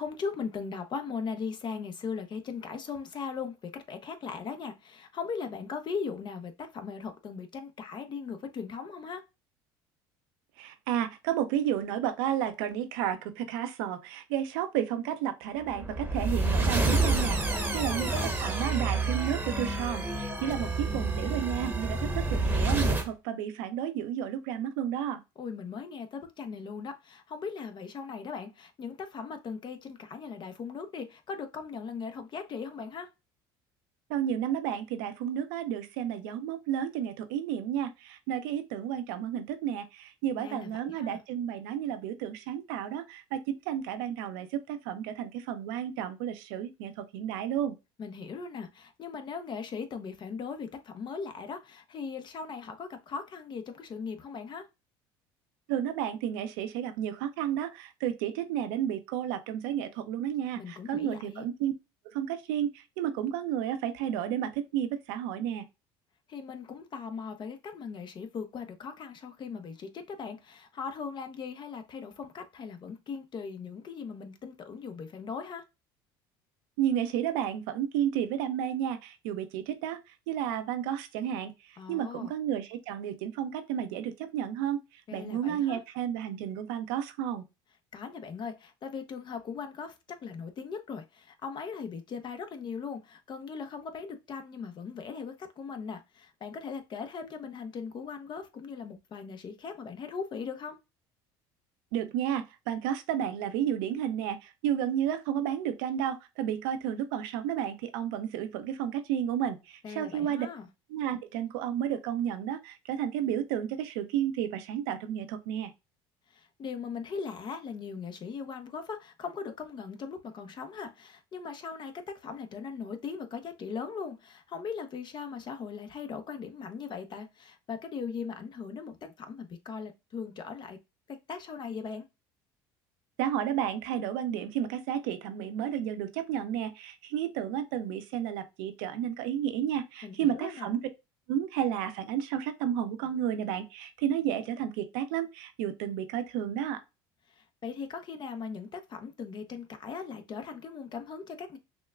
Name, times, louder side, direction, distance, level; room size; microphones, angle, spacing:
voice 1, 0.0-9.2 17.5-18.3 25.4-33.1 40.4-41.2 48.0-54.7 60.5-61.4 66.3-75.6 81.8-82.3 85.1-85.8 87.9-100.8 109.8-110.7 116.3-130.8 131.1-132.1 140.0-140.7 147.3-151.6, left 5 dB, 40° left, 0.9 m, -39 dB
voice 2, 10.6-25.2 34.1-47.8 55.7-61.7 62.1-65.6 76.8-84.8 85.1-87.4 101.9-110.5 110.9-115.7 133.2-140.8 141.3-146.8, right 10 dB, 80° right, 0.6 m, -32 dB
sound 1, 15.7-23.1, right 2 dB, 15° right, 1.0 m, -28 dB
6.0 x 2.2 x 2.4 m
supercardioid pair, 85°, 12 cm